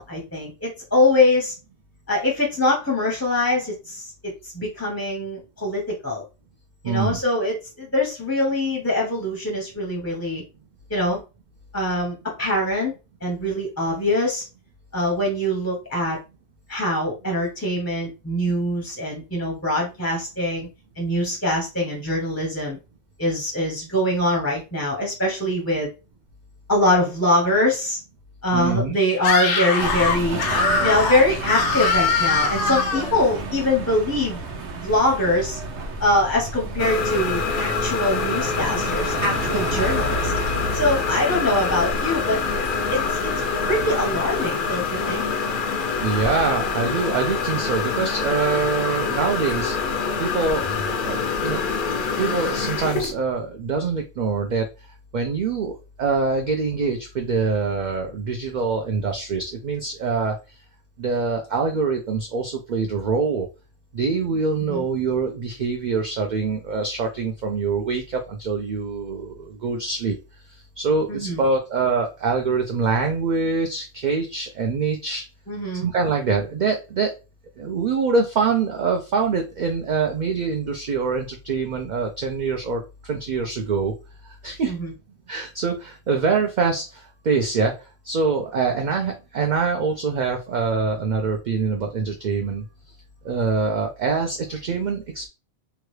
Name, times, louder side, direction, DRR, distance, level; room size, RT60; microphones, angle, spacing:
voice 1, 0.0-1.5 2.1-6.2 6.8-10.4 10.9-11.2 11.7-12.9 13.2-14.4 14.9-16.2 16.7-20.7 21.0-22.8 23.2-25.9 26.7-28.0 28.4-30.4 30.8-34.4 34.8-35.6 36.0-40.3 40.7-43.3 43.7-45.2 64.7-64.8 71.1-71.4 75.5-75.8 84.6-84.9, left 1 dB, 15° left, -2 dB, 0.6 m, -23 dB
voice 2, 6.8-7.2 28.5-28.9 32.9-33.0 46.0-51.7 52.2-54.7 55.1-60.4 61.0-63.5 63.9-70.2 70.5-75.2 75.8-77.1 77.6-83.9 84.2-84.8 85.3-92.6 93.2-95.3, right 4 dB, 60° right, 3 dB, 0.5 m, -24 dB
Screaming, 29.2-33.1, left 4 dB, 80° left, 1.0 m, -22 dB
sound 1, 29.8-44.0, right 2 dB, 75° right, 1.0 m, -31 dB
sound 2, 36.8-53.1, left 5 dB, 60° left, 0.6 m, -26 dB
2.9 x 2.3 x 3.1 m, 0.29 s
omnidirectional pair, 1.2 m